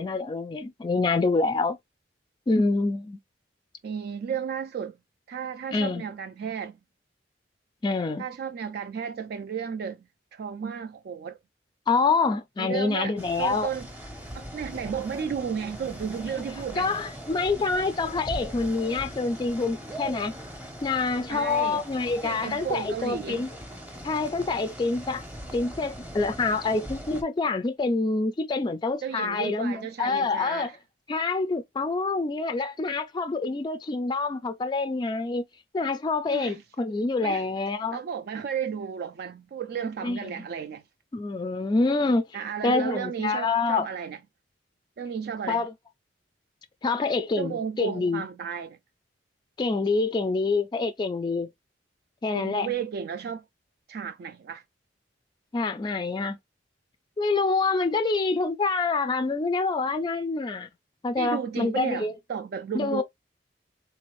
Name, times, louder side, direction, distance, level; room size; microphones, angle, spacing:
voice 1, 0.0-1.8 2.5-3.2 5.7-6.0 7.8-8.2 11.9-13.7 16.8-20.3 20.8-23.5 24.0-25.2 25.5-30.7 31.1-35.4 35.7-38.0 40.0-40.3 41.1-42.3 42.6-43.9 45.5-45.7 46.8-48.2 49.6-51.5 52.2-52.7 55.5-56.4 57.2-60.7 61.0-62.1 62.7-63.0, left 3 dB, 25° left, 0.3 m, -26 dB
voice 2, 3.8-5.0 5.3-6.8 8.2-10.0 10.3-11.4 12.6-13.9 14.3-16.9 21.3-21.8 22.2-23.5 29.0-30.8 36.3-36.6 37.2-37.5 37.9-40.8 42.3-44.2 45.0-45.6 47.4-48.8 52.3-53.4 53.9-54.6 61.2-63.0, right 7 dB, 60° right, 0.3 m, -33 dB
sound 1, 13.2-27.2, equal, 10° right, 0.7 m, -41 dB
3.6 x 2.5 x 3.0 m
head